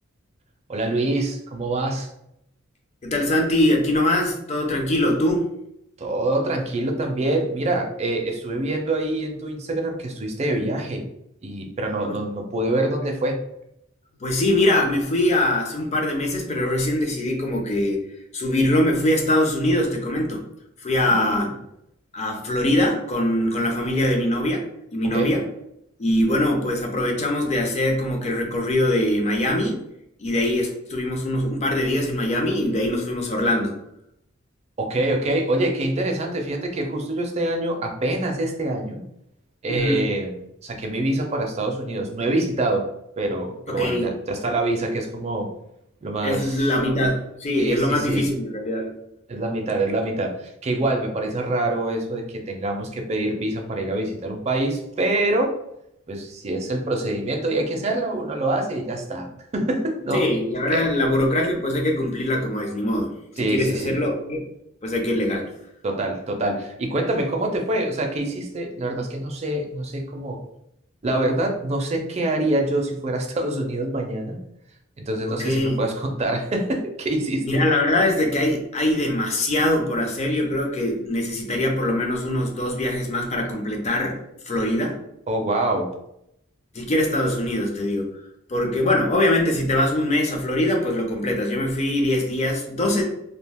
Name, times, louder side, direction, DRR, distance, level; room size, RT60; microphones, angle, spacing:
voice 1, 0.7-2.1 6.0-11.1 11.4-13.4 21.0-21.5 25.1-25.3 34.8-39.0 39.6-40.4 40.6-42.9 43.2-45.5 46.0-46.6 47.6-48.2 49.3-55.5 56.1-60.3 60.7-60.9 63.4-64.0 65.8-70.4 71.0-74.4 75.0-77.6 85.3-85.9, right 2 dB, 30° right, 3 dB, 0.4 m, -25 dB
voice 2, 3.0-5.5 12.1-12.2 14.2-18.0 18.3-20.4 20.8-21.5 22.1-24.6 24.9-25.4 26.0-29.8 30.2-33.7 39.7-40.1 43.7-44.1 46.2-48.9 60.1-64.4 64.8-65.4 75.3-75.8 77.4-84.2 84.5-85.0 86.7-88.1 88.5-93.0, left 1 dB, 35° left, 1 dB, 0.5 m, -22 dB
2.4 x 2.2 x 3.4 m, 0.79 s
head